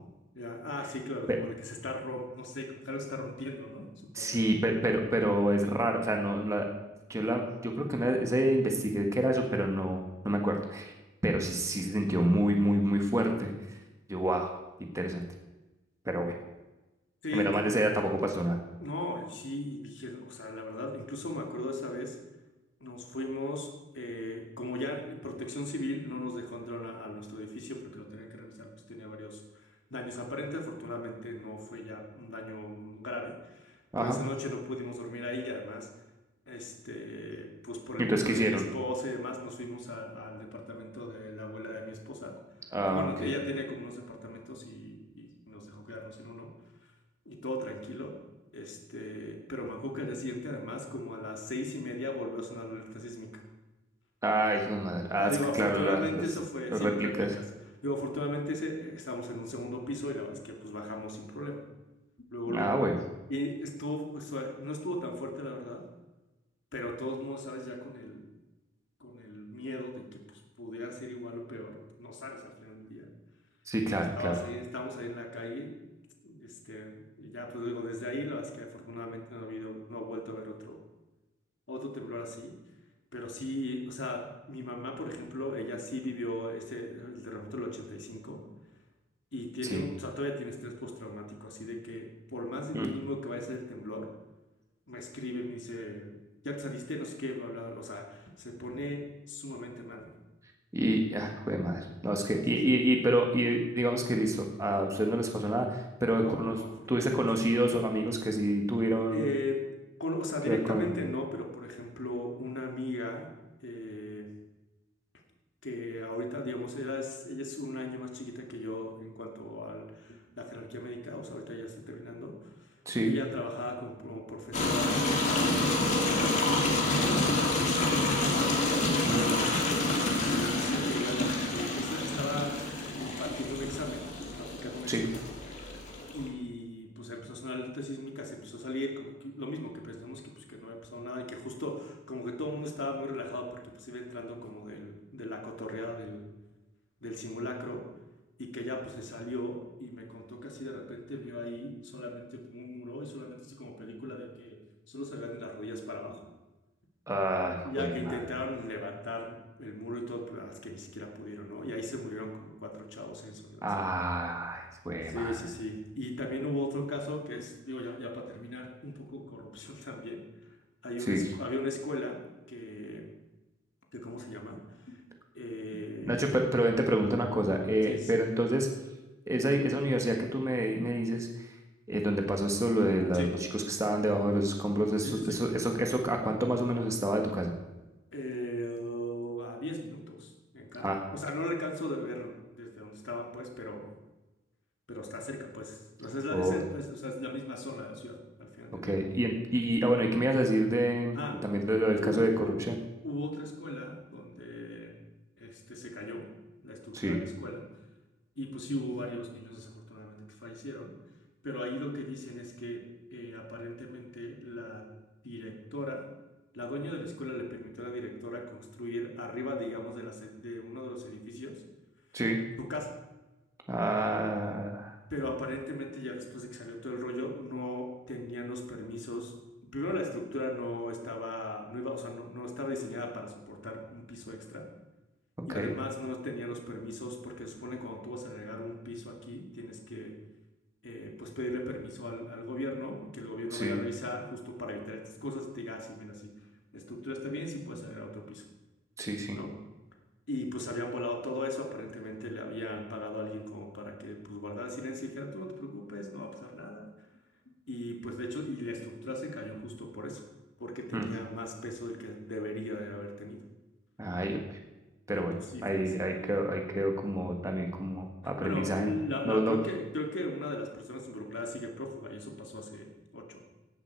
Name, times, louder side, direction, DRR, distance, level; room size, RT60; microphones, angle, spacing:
voice 1, 0.3-3.9 4.1-4.4 17.2-17.9 18.8-22.2 22.8-35.9 36.5-42.4 42.9-46.5 47.3-48.2 48.5-53.4 55.2-57.4 57.8-61.6 62.2-62.8 63.3-65.8 66.7-68.3 69.0-73.1 74.2-75.8 76.2-80.8 81.7-82.5 83.1-88.4 89.3-94.1 94.9-96.2 96.4-100.1 102.3-102.4 106.2-107.2 109.1-109.7 110.0-113.3 113.6-114.3 115.6-122.7 123.0-128.4 129.9-134.1 134.4-135.2 136.1-146.3 147.0-147.8 148.4-154.6 154.9-156.3 157.6-163.9 165.1-170.2 170.8-172.2 172.5-173.1 173.9-175.0 175.3-176.2 177.9-178.2 183.1-183.3 185.0-185.4 188.1-193.9 194.9-199.0 201.1-201.4 202.0-202.6 203.0-205.0 205.4-206.3 206.6-207.6 208.4-210.9 211.4-212.9 213.1-214.9 215.2-216.1 216.5-221.6 222.6-222.9 225.1-229.3 229.6-234.7 235.5-240.2 240.8-246.3 246.7-248.4 249.3-249.6 250.3-256.9 257.5-260.2 260.6-263.4 265.1-266.4 268.4-273.4, left 1 dB, 70° left, 3 dB, 2.3 m, -38 dB
voice 2, 4.1-6.7 7.1-10.9 11.2-13.5 14.1-14.5 14.9-15.2 16.0-16.3 17.3-18.6 33.9-34.2 38.0-38.6 42.7-43.1 54.2-56.2 56.7-57.3 62.5-63.0 73.7-74.3 89.6-89.8 92.7-92.9 100.7-106.6 106.9-109.3 110.5-110.8 122.8-123.1 129.1-129.4 134.9-135.1 157.1-158.2 163.6-165.4 171.1-171.2 176.0-178.7 179.3-181.5 181.9-187.5 190.8-191.0 196.3-196.6 198.8-201.2 201.4-202.7 206.9-207.2 222.1-222.4 223.7-225.0 235.5-235.7 243.5-243.8 249.0-249.4 260.9-261.1 264.0-264.6 265.1-265.4 265.6-268.9 269.2-269.6, right 1 dB, 15° right, 3 dB, 1.6 m, -28 dB
sound 1, 124.5-136.3, left 2 dB, 40° left, 2.6 m, -29 dB
17.0 x 11.0 x 4.7 m, 1.0 s
head